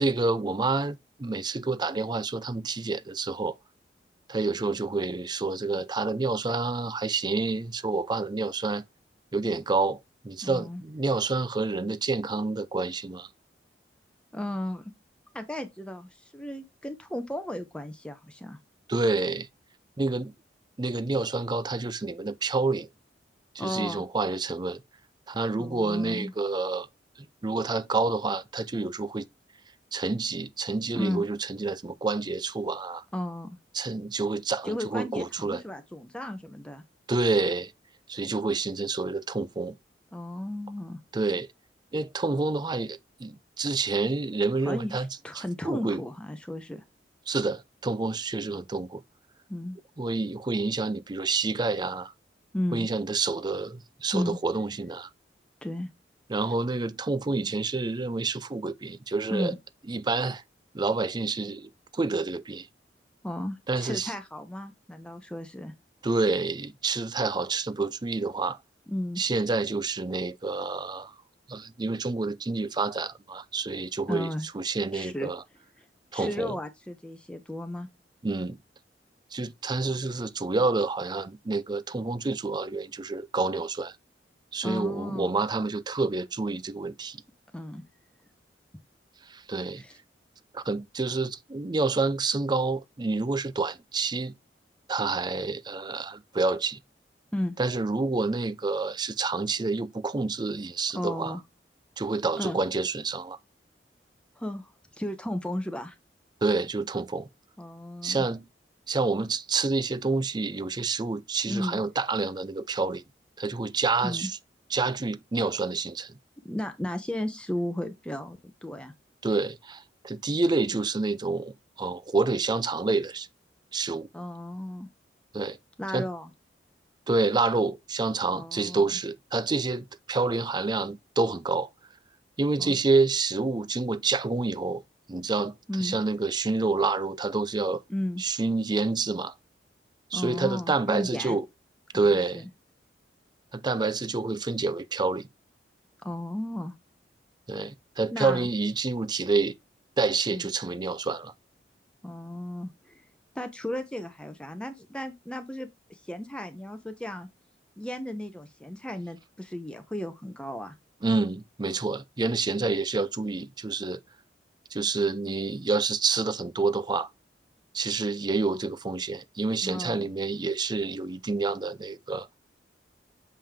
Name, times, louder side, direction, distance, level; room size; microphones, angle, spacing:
voice 1, 0.0-3.6 4.3-8.8 9.3-13.3 18.9-19.5 20.0-20.3 20.8-22.9 23.5-24.8 25.3-26.9 27.4-29.2 29.9-33.0 33.7-35.6 37.1-37.7 38.1-39.8 41.1-41.5 41.9-45.1 45.4-46.0 47.3-49.0 50.0-52.1 52.7-55.1 56.3-59.5 59.9-60.4 60.7-62.7 63.7-64.1 66.0-68.6 69.2-71.1 71.5-74.3 74.5-75.4 76.1-76.6 78.2-78.6 79.3-83.9 84.5-87.2 89.3-89.8 90.5-94.3 94.9-96.8 97.6-101.4 102.0-103.4 106.4-107.3 108.0-108.4 108.9-113.0 113.4-114.4 114.7-116.2 119.2-123.3 123.7-124.1 125.3-125.6 125.9-126.1 127.1-131.7 132.4-134.8 135.1-137.8 138.2-139.3 140.1-141.5 141.9-142.4 143.5-145.3 147.5-149.5 150.0-151.3 161.0-164.0 164.7-167.1 167.7-172.3, right 3 dB, 25° right, 0.5 m, -28 dB
voice 2, 10.4-10.8 14.3-14.8 15.3-18.6 23.6-24.0 25.6-26.3 30.9-31.2 33.1-33.6 34.6-36.8 40.1-41.0 44.6-46.8 49.5-49.8 52.5-52.9 54.1-54.4 55.6-55.9 59.3-59.6 63.2-65.7 68.9-69.2 74.1-74.5 74.9-75.3 76.1-77.9 84.6-85.3 87.5-87.8 89.8-89.9 97.3-97.5 100.9-101.4 102.4-102.6 104.4-104.7 105.0-106.0 107.6-108.2 111.4-111.8 114.0-114.3 116.4-118.9 124.1-124.9 125.8-126.3 128.3-128.9 132.6-132.8 135.7-136.0 137.9-138.2 140.1-141.4 141.9-142.1 142.3-142.5 146.0-146.7 148.1-148.5 150.3-150.5 152.0-153.0 153.3-157.3 157.8-160.7 169.6-170.1, left 1 dB, 5° left, 0.8 m, -34 dB
7.4 x 5.3 x 3.6 m
head